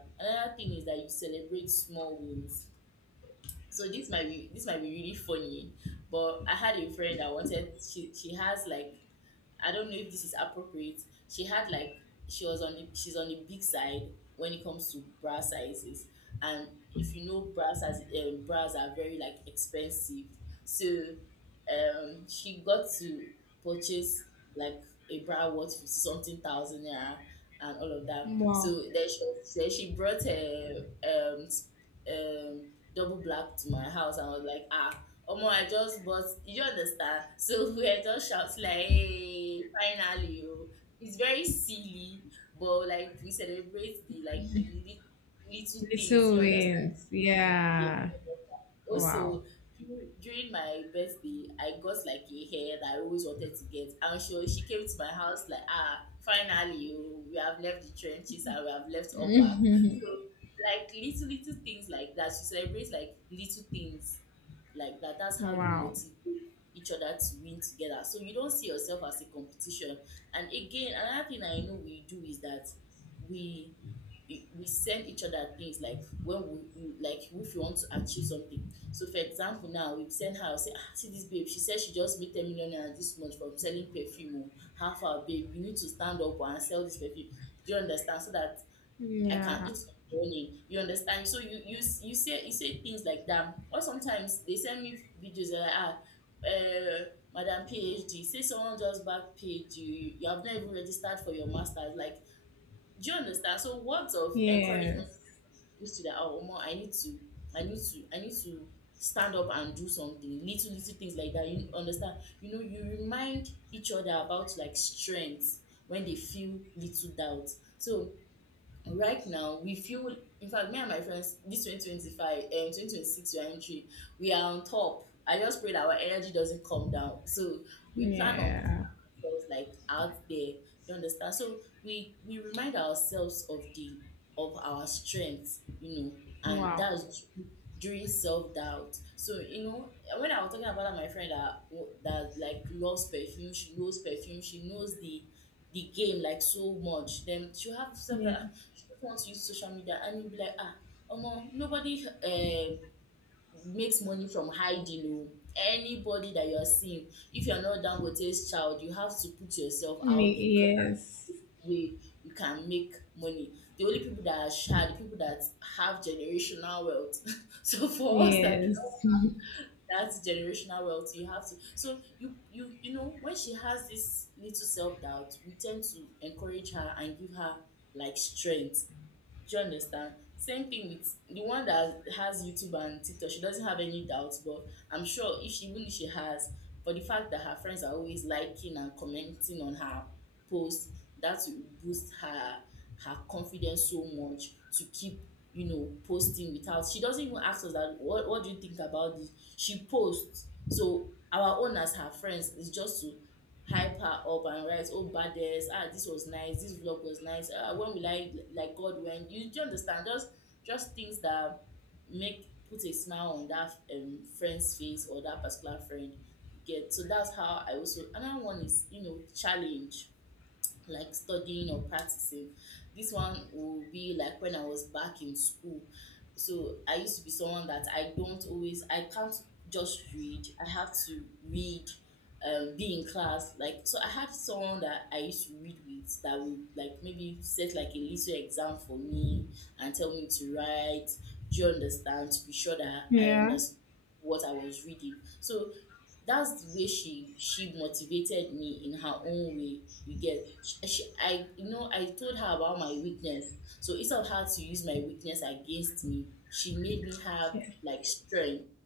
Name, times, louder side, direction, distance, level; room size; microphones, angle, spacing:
voice 1, 0.0-2.6 3.7-8.9 9.6-11.0 11.3-11.9 12.3-14.1 14.4-21.2 21.7-23.3 23.6-24.2 24.5-24.8 25.1-28.3 28.6-31.6 32.1-32.6 32.9-40.7 41.0-44.9 45.4-46.9 47.8-48.6 48.9-49.4 49.8-59.5 60.0-60.2 60.6-64.0 64.7-66.4 66.7-72.6 73.2-73.7 74.3-78.6 78.9-88.6 89.3-89.8 90.1-96.1 96.4-102.4 103.0-105.1 105.8-107.2 107.5-108.7 109.0-115.5 115.9-117.5 117.8-118.1 118.8-128.6 128.8-128.9 129.2-130.6 130.9-134.0 134.4-135.4 135.8-136.2 136.4-137.4 137.7-138.9 139.1-145.2 145.7-148.7 149.0-150.8 151.1-152.9 153.5-160.9 161.6-162.0 162.2-177.6 177.9-178.8 179.5-180.1 180.5-181.0 181.3-186.5 186.9-190.1 190.5-190.9 191.2-195.2 195.5-201.1 201.3-203.2 203.7-210.3 210.6-211.6 212.1-212.4 212.7-216.1 216.7-220.0 220.9-232.0 232.4-243.7 244.2-245.8 246.3-258.6, left 2 dB, 30° left, 0.9 m, -36 dB
voice 2, 28.2-28.7 33.7-33.8 44.3-44.7 45.8-48.1 48.9-49.4 58.4-58.5 59.2-60.0 65.4-65.9 73.8-73.9 75.9-76.0 78.2-78.3 89.0-89.7 104.3-105.0 128.0-128.8 136.5-136.8 148.1-148.4 160.0-161.0 168.1-168.8 169.0-169.3 243.1-243.6 257.5-257.7, left 6 dB, 65° left, 0.4 m, -27 dB
6.6 x 4.4 x 3.2 m
head